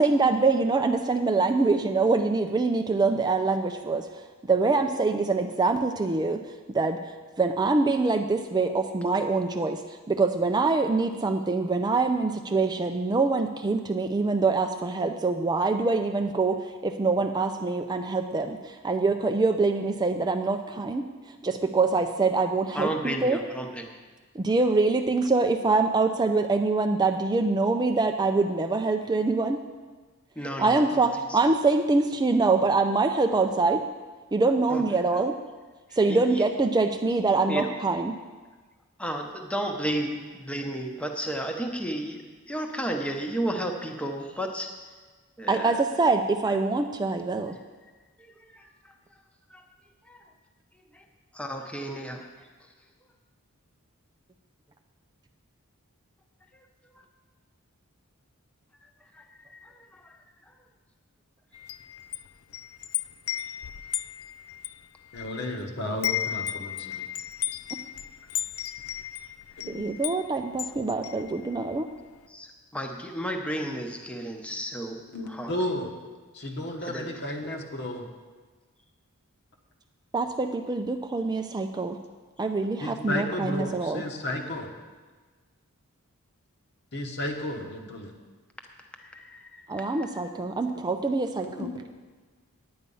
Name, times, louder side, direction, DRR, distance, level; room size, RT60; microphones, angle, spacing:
voice 1, 0.0-23.4 24.3-29.6 30.6-33.8 34.3-35.4 35.9-38.1 45.5-47.6 69.7-71.9 80.1-82.0 82.4-84.0 89.7-91.7, right 3 dB, 20° right, 6 dB, 0.4 m, -25 dB
voice 2, 22.7-23.9 30.4-30.8 34.7-34.8 36.1-36.4 37.5-37.6 39.0-42.2 42.5-44.7 45.4-45.8 48.5-48.6 49.5-49.6 50.1-50.2 50.9-51.0 51.3-52.3 59.2-59.3 59.5-59.7 60.0-60.2 72.3-72.5 72.7-75.0 75.3-75.5 76.8-77.0 89.1-90.1, right 1 dB, 5° left, 3 dB, 0.9 m, -32 dB
Wind chime, 61.5-65.6 65.9-71.8, left 11 dB, 70° left, 0.4 m, -35 dB
voice 3, 65.1-67.0 69.6-69.7 75.1-75.9 76.3-78.1 82.8-84.7 86.9-88.1 91.6-91.7, left 1 dB, 50° left, 3 dB, 1.3 m, -33 dB
9.6 x 9.5 x 5.5 m, 1.4 s
head